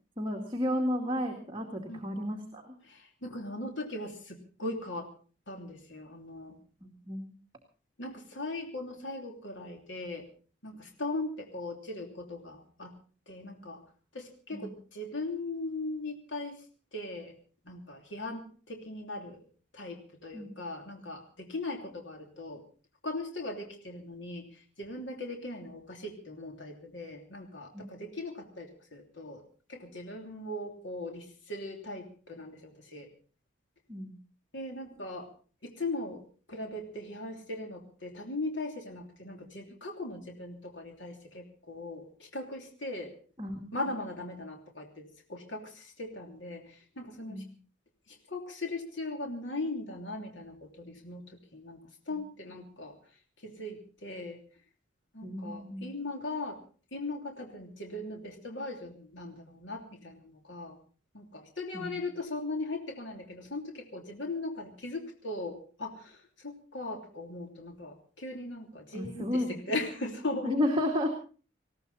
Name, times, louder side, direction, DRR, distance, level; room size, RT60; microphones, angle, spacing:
voice 1, 0.2-2.7 6.8-7.3 14.5-14.7 20.3-20.6 27.7-27.9 33.9-34.1 43.4-43.9 47.3-47.5 52.1-52.2 55.2-55.9 61.7-62.0 68.9-69.6 70.4-71.1, left 1 dB, 25° right, 1 dB, 2.3 m, -32 dB
voice 2, 1.9-2.3 2.8-5.1 5.5-6.6 8.0-10.2 10.6-12.9 13.3-13.8 14.1-16.6 16.9-17.3 17.6-19.4 19.7-22.6 23.0-24.4 24.8-29.4 29.7-33.1 34.5-35.3 35.6-36.2 36.5-43.1 43.7-47.4 48.1-51.3 51.5-51.8 52.1-52.9 53.4-54.4 55.1-56.6 56.9-60.8 61.1-70.6, left 2 dB, 70° left, 2 dB, 3.0 m, -39 dB
20.0 x 16.5 x 4.1 m, 0.39 s
head